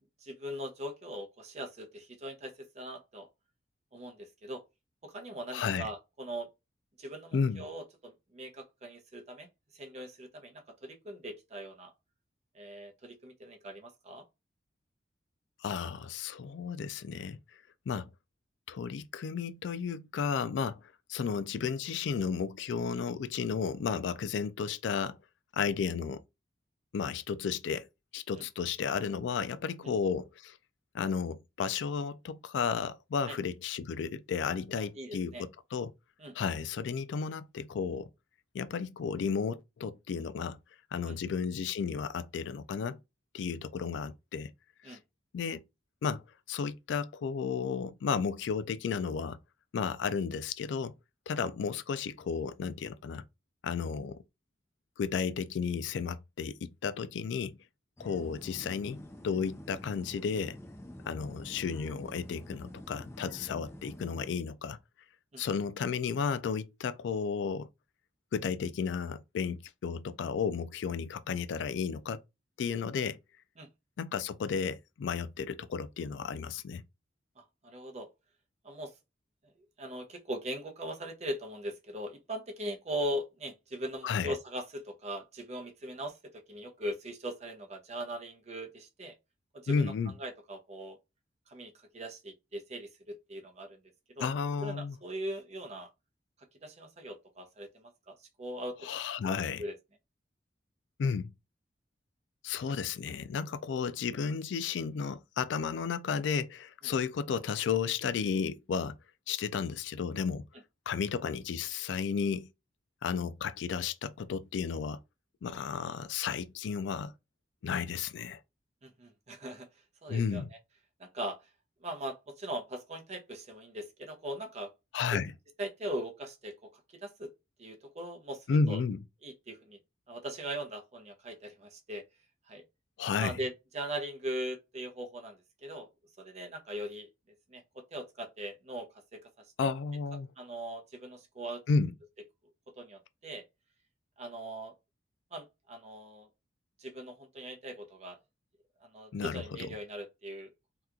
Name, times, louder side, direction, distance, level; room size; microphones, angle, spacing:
voice 1, 0.2-3.3 3.9-4.6 5.0-6.5 7.0-9.5 9.8-11.9 12.5-14.2 33.3-33.4 34.7-35.4 36.2-36.3 41.1-41.2 44.8-45.0 65.3-65.4 73.6-73.7 77.6-78.1 78.6-78.9 79.8-89.1 89.5-89.9 90.2-91.0 91.5-93.8 94.1-94.3 94.6-95.9 96.6-98.9 99.2-99.3 99.6-99.7 118.8-119.7 120.0-120.4 121.0-121.4 121.8-124.7 125.1-125.2 125.6-126.7 127.0-127.3 127.6-128.8 129.2-129.8 130.1-132.0 132.5-132.6 133.2-135.4 135.6-135.9 136.2-137.1 137.5-137.6 137.9-139.2 140.4-141.6 142.8-143.4 144.2-144.7 145.3-146.3 146.8-148.2 148.8-150.5, right 1 dB, 40° right, 0.7 m, -40 dB
voice 2, 5.5-5.9 7.3-7.6 15.6-17.4 17.9-18.1 18.7-25.2 25.5-26.2 26.9-27.9 28.1-30.6 30.9-35.9 36.3-38.1 38.5-40.6 40.9-43.0 43.3-44.5 44.8-45.0 45.3-45.6 46.0-49.4 49.7-50.9 51.3-53.2 53.6-54.2 55.0-57.6 58.0-60.6 61.1-64.8 65.4-67.7 68.3-72.2 72.6-73.2 74.0-76.8 84.0-84.3 89.7-90.1 94.2-95.0 98.8-99.6 101.0-101.3 102.4-109.0 109.3-110.4 110.9-112.5 113.0-115.0 115.4-117.1 117.6-118.4 120.1-120.5 124.9-125.3 128.5-129.0 133.0-133.4 139.6-140.3 141.7-141.9 149.1-149.7, left 6 dB, 80° left, 0.3 m, -33 dB
sound 1, 58.0-64.3, left 1 dB, 15° left, 0.5 m, -48 dB
2.9 x 2.3 x 3.6 m
head